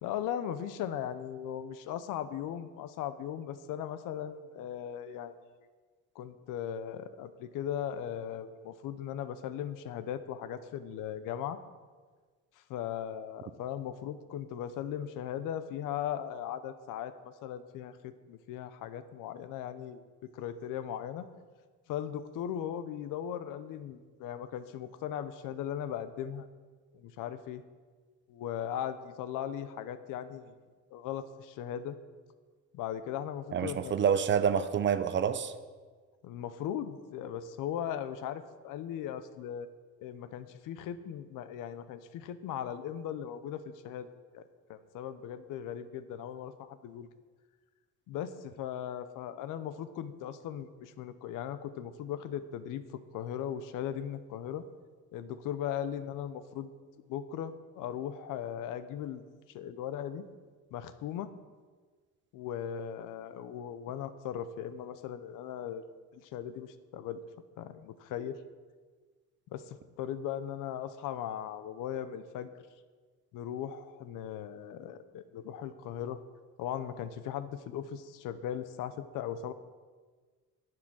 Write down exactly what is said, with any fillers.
لا والله ما فيش. انا يعني هو مش اصعب يوم اصعب يوم، بس انا مثلا آه، يعني كنت آه، قبل كده آه، المفروض ان انا بسلم شهادات وحاجات في الجامعة. ف... فانا المفروض كنت بسلم شهادة فيها آه، عدد ساعات، مثلا فيها ختم، فيها حاجات معينة يعني بكريتيريا معينة. فالدكتور وهو بيدور قال لي إن- يعني ما كانش مقتنع بالشهادة اللي انا بقدمها ومش عارف ايه، وقعد يطلع لي حاجات يعني غلط في الشهادة. بعد كده احنا المفروض يعني كنا مش المفروض بن... لو الشهادة مختومة يبقى خلاص؟ المفروض، بس هو مش عارف قال لي اصل ما كانش فيه ختم، ما- يعني ما كانش فيه ختم على الإمضة اللي موجودة في الشهادة. يعني كان سبب بجد غريب جدا، أول مرة أسمع حد بيقول كده. بس ف... فأنا المفروض كنت أصلا مش من الق... يعني أنا كنت المفروض واخد التدريب في القاهرة والشهادة دي من القاهرة. الدكتور بقى قال لي إن أنا المفروض بكرة أروح آه، أجيب الش... الورقة دي مختومة، و... و... وانا اتصرف، يا اما مثلا ان انا الشهاده دي مش هتتقبل لي. فانت يعني متخيل. بس اضطريت بقى ان انا اصحى مع بابايا من الفجر، نروح ن... نروح القاهره. طبعا ما كانش في حد في الاوفيس شغال الساعه ستة او سبعة.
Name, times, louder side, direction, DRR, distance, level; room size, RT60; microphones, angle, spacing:
voice 1, 0.0-5.3 6.1-11.6 12.7-20.0 20.3-21.3 21.9-26.5 26.9-27.6 28.3-30.5 30.9-32.0 32.7-34.0 36.2-39.7 40.0-44.1 44.3-44.4 44.7-47.1 48.1-54.6 55.1-56.7 57.1-59.2 59.5-60.2 60.7-61.3 62.3-65.8 66.1-67.2 67.6-68.4 69.5-72.5 73.3-76.2 76.6-79.5, left 9 dB, 80° left, 12 dB, 0.8 m, -38 dB
voice 2, 33.5-35.5, right 7 dB, 35° right, 12 dB, 0.6 m, -27 dB
11.0 x 7.7 x 6.3 m, 1.4 s
cardioid pair, 145°, 31 cm